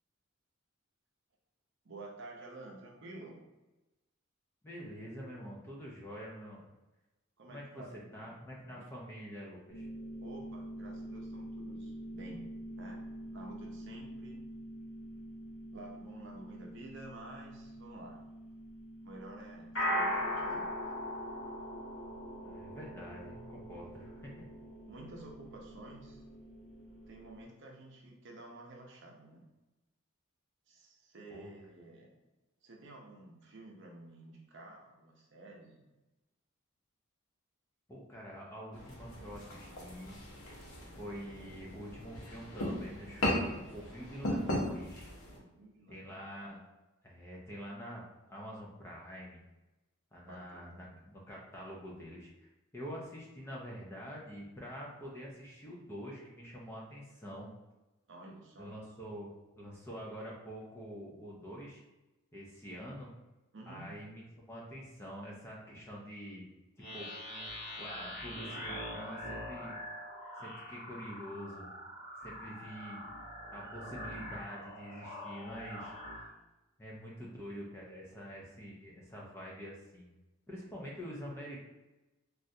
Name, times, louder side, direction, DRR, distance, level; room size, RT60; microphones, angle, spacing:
voice 1, 1.8-3.4 7.4-8.3 8.6-8.9 10.2-12.4 12.7-13.0 13.3-14.4 15.7-18.2 19.0-20.6 24.9-26.2 26.8-29.4 30.7-32.2 32.6-35.9 45.3-46.2 50.3-50.9 58.1-58.7 63.5-63.9, right 2 dB, 55° right, 0 dB, 0.6 m, -51 dB
voice 2, 4.6-6.7 7.4-9.9 22.4-24.4 31.3-31.5 37.9-45.1 45.9-46.6 47.0-48.0 48.3-49.4 50.1-57.5 58.6-61.8 62.3-63.1 63.7-64.2 64.5-66.5 66.9-67.1 67.8-69.7 70.4-71.7 72.2-73.0 73.5-75.9 76.8-80.1 80.5-81.6, equal, 10° left, -3 dB, 0.5 m, -46 dB
sound 1, 9.7-27.4, equal, 65° left, 1.2 m, -42 dB
sound 2, 38.7-45.4, left 1 dB, 90° left, 0.9 m, -37 dB
sound 3, 66.8-76.3, equal, 40° left, 1.1 m, -44 dB
3.2 x 2.4 x 2.6 m, 1.0 s
head